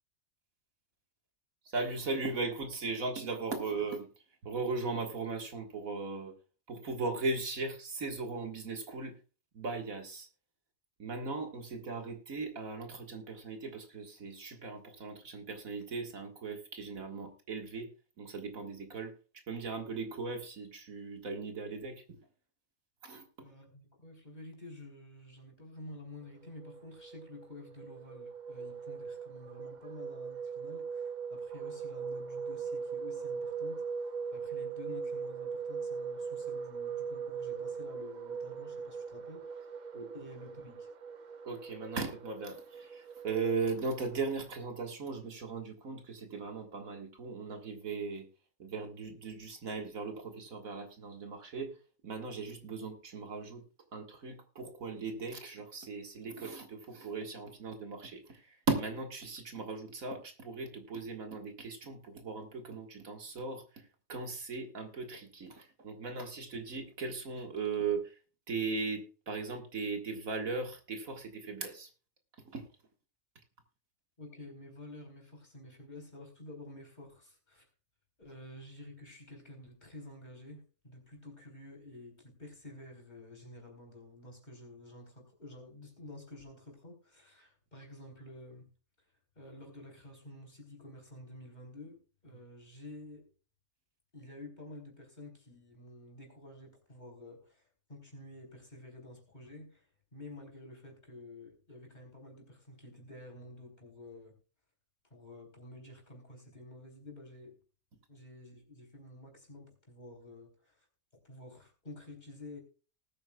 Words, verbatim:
Salut, salut. Bah écoute, c'est gentil d'avoir euh, re-rejoint ma formation pour, euh, pour pouvoir réussir seize euros en business school by Yas. Maintenant, on s'était arrêté à l'entretien de personnalité parce que c'est super important l'entretien de personnalité. C'est un coef qui est généralement élevé, donc ça dépend des écoles. Tu peux me dire un peu les coefs si tu as une idée à l'EDEC? Bah, les coefs, la vérité, je j'en ai pas vraiment la moindre idée, mais par contre, je sais que le coef de l'oral, euh, il pondère quand même vraiment pas mal à la note finale. Après, il y a aussi la note du dossier qui est aussi importante. Après, les deux notes les moins importantes sont, sont celles du, du concours que j'ai passé là, le, le talent, je sais pas si tu te rappelles, et le TOEIC. Ok, maintenant écoute-moi bien. Euh, dans ta dernière présentation, je me suis rendu compte que c'était vraiment pas mal et tout. On arrivait vers du, du, du Snipes, vers le professeur, vers la finance de marché. Maintenant, j'ai juste besoin que tu me rajoutes un truc. Pourquoi l'EDEC, genre c'est c'est l'école qu'il te faut pour réussir en finance de marché. Maintenant, tu- si tu me rajoutes ça, je pourrais te poser maintenant des questions pour voir un peu comment tu t'en sors quand c'est un peu tricky. Donc maintenant, si je te dis quelles sont euh, tes, par exemple, tes, tes valeurs, tes forces et tes faiblesses. Ok, mes valeurs, mes forces et mes faiblesses. Alors, tout d'abord, mes forces. Euh, je dirais que je suis quelqu'un de très engagé, de plutôt curieux et qui persévère euh, généralement dans, dans ce que je, j'entrepre- j'en- dans ce que j'entreprends. Par exemple, euh, euh, lors de la création de mon site e-commerce en deux mille vingt-deux, euh, j'ai, il y a eu pas mal de personnes qui m'ont découragé pour pouvoir euh, continuer et persévérer dans ce projet. Mais malgré le fait qu'il y avait quand même pas mal de personnes qui étaient derrière mon dos pour, euh, pour, euh, pour me dire comme quoi c'était une mauvaise idée, bah, j'ai, j'ai, j'ai j'ai fait mon maximum pour pouvoir, euh, pour pouvoir concrétiser.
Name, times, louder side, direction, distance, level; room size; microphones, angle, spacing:
voice 1, 1.7-4.1 4.4-6.3 6.7-9.2 9.5-10.3 11.0-17.9 18.2-22.2 23.0-23.3 39.9-40.1 41.4-48.3 48.6-51.8 52.0-53.6 53.9-68.2 68.5-71.9 72.5-72.7, right 4 dB, 70° right, 2.1 m, -38 dB
voice 2, 23.4-39.4 40.1-40.9 74.2-77.7 78.2-88.7 89.4-93.3 94.1-99.9 100.1-104.4 105.1-107.6 108.1-110.9 111.2-112.6, left 1 dB, 30° left, 4.0 m, -50 dB
sound 1, 26.4-44.2, right 6 dB, 50° right, 0.5 m, -40 dB
19.5 x 9.0 x 2.3 m
omnidirectional pair, 1.5 m